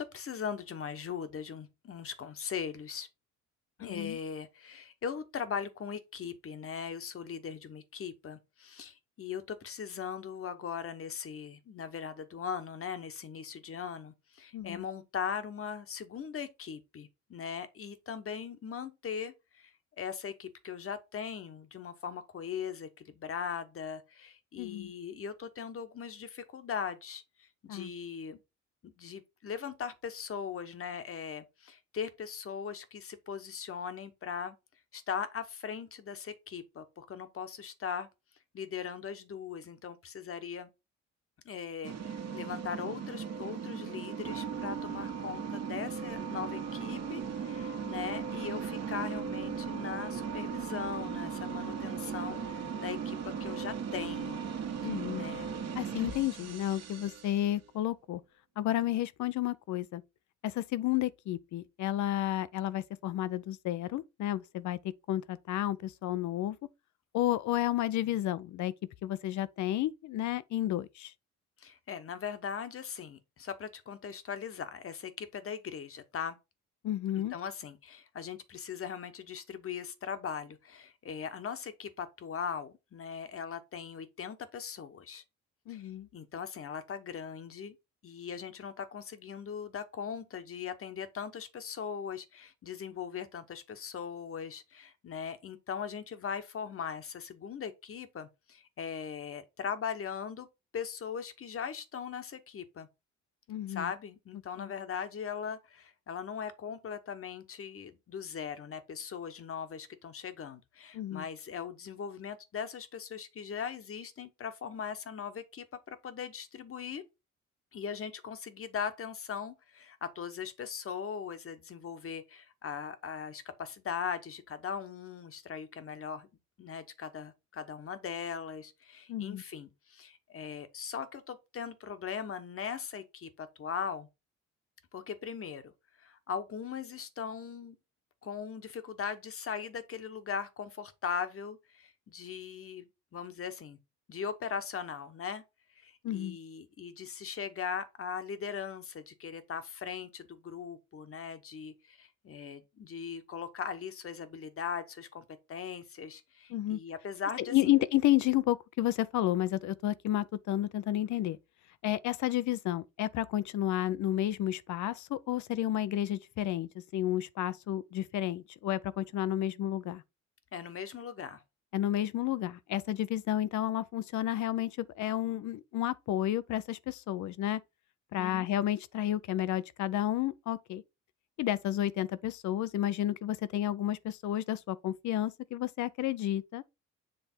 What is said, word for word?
Tô precisando de uma ajuda, de um uns conselhos. Uhum. Eh, eu trabalho com equipe, né, eu sou líder de uma equipa, e eu tô precisando agora nesse na virada do ano, né, nesse início de ano, eh, Uhum. montar uma segunda equipe, né, e também manter essa equipe que eu já tenho de uma forma coesa, equilibrada, Uhum. e e eu tô tendo algumas dificuldades Tá. de de levantar pessoas, né, eh, ter pessoas que se posicionem pra estar à frente dessa equipa, porque eu não posso estar liderando as duas, então eu precisaria, eh, levantar outras outros líderes pra tomar conta dessa nova equipe, né, e eu ficar realmente na supervisão, nessa manutenção da equipa que eu já tenho, Uhum. né. Assim, entendi, né, o que você colocou. Agora me responde uma coisa, essa segunda equipe, ela ela vai ser formada do zero, né, você vai ter que contratar um pessoal novo, ou ou é uma divisão da equipe que você já tem, né, em dois? É, na verdade, assim, só pra te contextualizar, essa equipe é da igreja, tá. Uhum. Então, assim, a gente precisa realmente distribuir esse trabalho. Eh, a nossa equipe atual, né, ela tem oitenta pessoas. Uhum. Então, assim, ela tá grande e a gente não tá conseguindo dar conta de atender tantas pessoas, desenvolver tantas pessoas, né. Então a gente vai formar essa segunda equipa, eh, trabalhando pessoas que já estão nessa equipa, Uhum. sabe. Então, na Ok. verdade, ela ela não é completamente do zero, né, pessoas novas que estão chegando, Uhum. mas é o desenvolvimento dessas pessoas que já existem pra formar essa nova equipa pra poder distribuir, e a gente conseguir dar atenção a todas as pessoas, a desenvolver a as capacidades de cada um, extrair o que é melhor, né, de cada cada uma delas, Uhum. enfim. Eh, só que eu tô tendo problema nessa equipe atual, porque primeiro, algumas estão com dificuldade de sair daquele lugar confortável de, vamos dizer assim, de operacional, né, Uhum. e e de se chegar à liderança, de querer estar à frente do grupo, né, de, eh, de colocar ali suas habilidades, suas competências, Uhum. e apesar Assim, de en assim enten entendi um pouco o que você falou, mas eu tô eu tô aqui matutando, tentando entender. Eh, essa divisão é pra continuar no mesmo espaço ou seria uma igreja diferente, assim, um espaço diferente, ou é pra continuar no mesmo lugar? É no mesmo lugar. É no mesmo lugar. Essa divisão, então, ela funciona realmente é um um apoio pra essas pessoas, né, pra Uhum. realmente extrair o que é melhor de cada um, ok. E dessas oitenta pessoas, imagino que você tenha algumas pessoas da sua confiança que você acredita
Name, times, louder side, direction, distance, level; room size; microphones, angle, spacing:
voice 1, 0.0-3.1 3.8-28.4 28.8-34.6 34.9-38.1 38.5-40.7 41.4-54.4 54.8-55.5 71.6-76.4 77.1-85.2 85.7-87.8 88.0-100.5 100.7-102.9 103.7-117.0 117.7-126.3 126.6-134.1 134.9-135.7 136.0-137.8 138.2-143.8 144.1-145.4 145.8-157.7 170.5-171.4 178.2-178.5, left 7 dB, 45° left, 1.1 m, -39 dB
voice 2, 3.8-4.2 14.5-14.8 24.6-24.9 27.7-27.9 54.8-55.2 55.8-58.2 58.6-60.0 60.4-64.8 65.1-66.6 67.1-68.7 69.0-71.1 76.8-77.3 85.7-86.1 103.5-103.9 104.6-104.7 110.9-111.2 129.1-129.4 146.0-146.4 156.5-156.8 157.5-161.4 161.8-170.0 171.7-177.6 178.1-180.8 181.4-186.6, left 13 dB, 70° left, 0.6 m, -31 dB
sound 1, 41.8-57.5, right 7 dB, 55° right, 1.4 m, -37 dB
7.7 x 3.3 x 4.4 m
cardioid pair, 90°, 30 cm